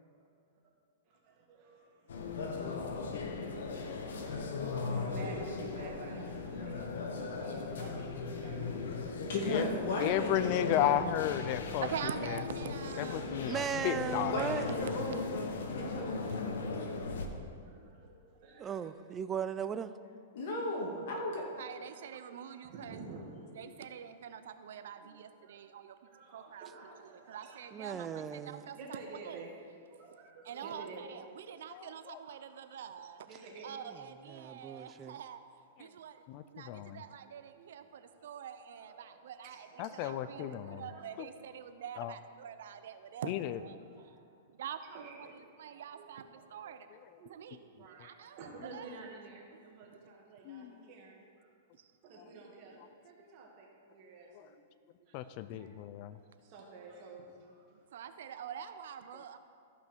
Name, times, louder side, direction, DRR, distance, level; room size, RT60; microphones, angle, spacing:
voice 1, 1.0-2.9 3.3-6.8 7.1-9.6 13.0-13.5 13.8-14.2 15.5-15.6 17.5-18.9 20.4-20.5 21.9-22.0 22.6-23.5 24.7-25.6 26.0-28.4 28.7-29.5 29.9-31.1 32.2-32.4 32.9-33.7 34.8-34.9 35.8-36.1 36.7-36.8 37.2-38.3 38.7-41.8 43.8-44.3 44.9-46.8 47.2-47.5 47.8-51.5 52.0-54.6 55.0-55.7 56.1-57.9 58.6-58.8, right 3 dB, 40° right, -2 dB, 2.2 m, -52 dB
sound 1, 2.1-17.3, left 4 dB, 85° left, 1.1 m, -38 dB
voice 2, 9.3-11.1 14.3-17.1 20.3-21.4, left 2 dB, 65° left, -1 dB, 2.3 m, -36 dB
voice 3, 10.0-11.9 13.0-14.3 31.7-32.2 36.3-37.0 39.8-40.6 42.0-42.1 43.3-43.6 50.5-50.7 55.1-56.2, left 12 dB, 45° left, 13 dB, 0.5 m, -33 dB
voice 4, 11.8-13.4 21.6-23.0 23.5-26.0 26.3-26.7 27.0-29.0 29.3-29.4 30.4-33.3 33.6-35.4 35.8-44.1 44.6-45.3 45.6-46.9 47.3-48.9 57.9-59.4, right 8 dB, 70° right, 10 dB, 0.6 m, -45 dB
voice 5, 13.4-14.7 18.6-19.9 27.7-28.6 34.3-35.2, right 8 dB, 20° right, 12 dB, 0.4 m, -37 dB
14.0 x 5.6 x 4.6 m, 2.4 s
hypercardioid pair, 140°, 0 cm